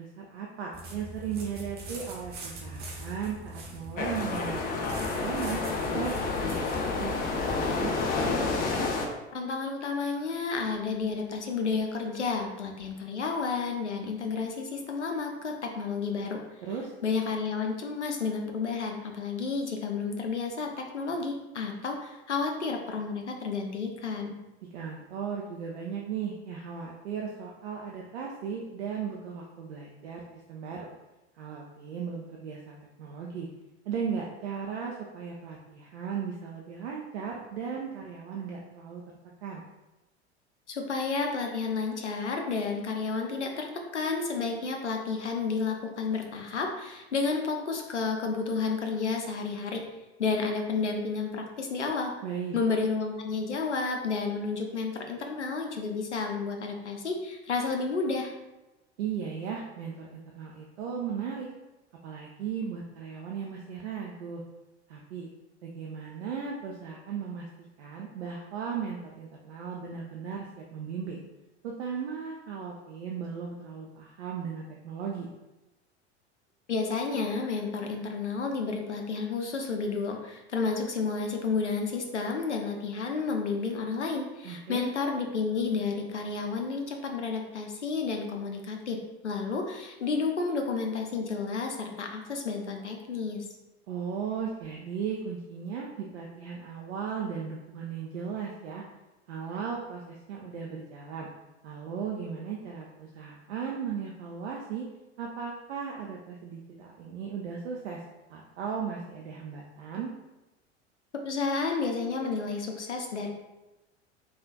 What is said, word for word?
Dasar apa yang sering dihadapi oleh perusahaan saat mulai Tantangan utamanya ada di adaptasi budaya kerja, pelatihan karyawan, dan integrasi sistem lama ke teknologi baru. Terus, Banyak karyawan cemas dengan perubahan, apalagi jika belum terbiasa teknologi atau khawatir peran mereka tergantikan. di kantor juga banyak nih yang khawatir soal adaptasi dan butuh waktu belajar sistem baru. Kalau tim belum terbiasa teknologi, ada nggak cara supaya pelatihan bisa lebih lancar dan karyawan nggak terlalu tertekan? Supaya pelatihan lancar dan karyawan tidak tertekan, sebaiknya pelatihan dilakukan bertahap dengan fokus ke kebutuhan kerja sehari-hari dan ada pendampingan praktis di awal. Baik. Memberi ruang tanya jawab dan menunjuk mentor internal juga bisa membuat adaptasi terasa lebih mudah. Iya ya, mentor internal itu menarik, apalagi buat karyawan yang masih ragu. Tapi, bagaimana perusahaan memastikan bahwa mentor internal benar-benar siap membimbing, terutama kalau tim belum terlalu paham dengan teknologi? Biasanya, mentor internal diberi pelatihan khusus lebih dulu, termasuk simulasi penggunaan sistem dan latihan membimbing orang lain. Oke. Mentor dipilih dari karyawan yang cepat beradaptasi dan komunikatif, lalu didukung dokumentasi jelas serta akses bantuan teknis. Oh, jadi kuncinya di pelatihan awal dan dukungan yang jelas ya. Kalau prosesnya udah berjalan, lalu gimana cara perusahaan mengevaluasi apakah adaptasi digital ini udah sukses atau masih ada hambatan? Perusahaan biasanya menilai sukses dan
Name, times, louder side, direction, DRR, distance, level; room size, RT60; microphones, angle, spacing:
voice 1, 0.0-5.6 5.9-8.1 16.6-16.9 24.7-30.9 31.4-33.5 33.9-39.0 39.4-39.6 52.2-52.6 59.0-61.5 62.0-64.4 64.9-65.3 65.6-71.2 71.6-75.3 84.4-84.8 93.9-98.8 99.3-101.3 101.6-104.9 105.2-108.0 108.3-110.1, right 6 dB, 70° right, -1 dB, 0.5 m, -36 dB
sound 1, 0.7-6.9, right 2 dB, 30° right, 0.7 m, -43 dB
sound 2, 4.0-9.1, left 3 dB, 25° left, 0.4 m, -29 dB
voice 2, 9.3-16.4 17.0-24.3 40.7-49.9 50.2-52.1 52.5-58.3 76.7-89.0 89.2-93.5 111.2-113.3, left 4 dB, 90° left, 3 dB, 0.5 m, -31 dB
3.7 x 2.4 x 2.2 m, 1.0 s
figure-of-eight pair, 80°, 34 cm